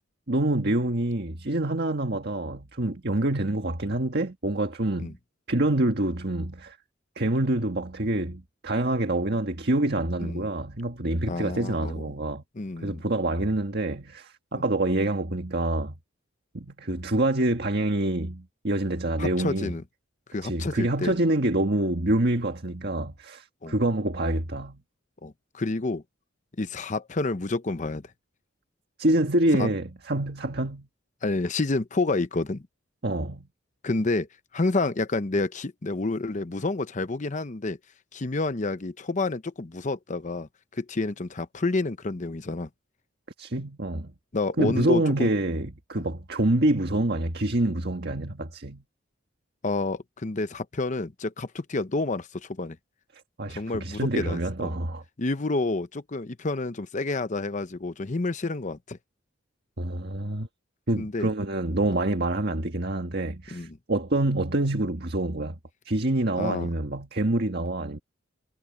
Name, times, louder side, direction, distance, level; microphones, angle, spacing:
voice 1, 0.3-5.1 5.5-6.8 7.1-12.4 12.8-16.0 16.5-19.7 20.4-24.8 29.0-30.9 33.0-33.5 43.4-44.1 44.6-48.8 53.4-55.0 59.8-60.5 60.9-65.6 65.8-68.0, right 1 dB, 55° right, 1.6 m, -26 dB
voice 2, 11.3-12.0 12.6-13.0 19.2-19.8 20.3-21.2 23.6-23.7 25.2-26.0 26.6-28.1 29.6-29.7 31.2-32.7 33.8-34.3 34.5-37.8 38.1-42.7 44.3-45.3 49.6-52.8 53.6-54.8 55.2-59.0 61.0-61.3 63.5-63.8 66.4-66.7, left 3 dB, 40° left, 0.8 m, -29 dB
head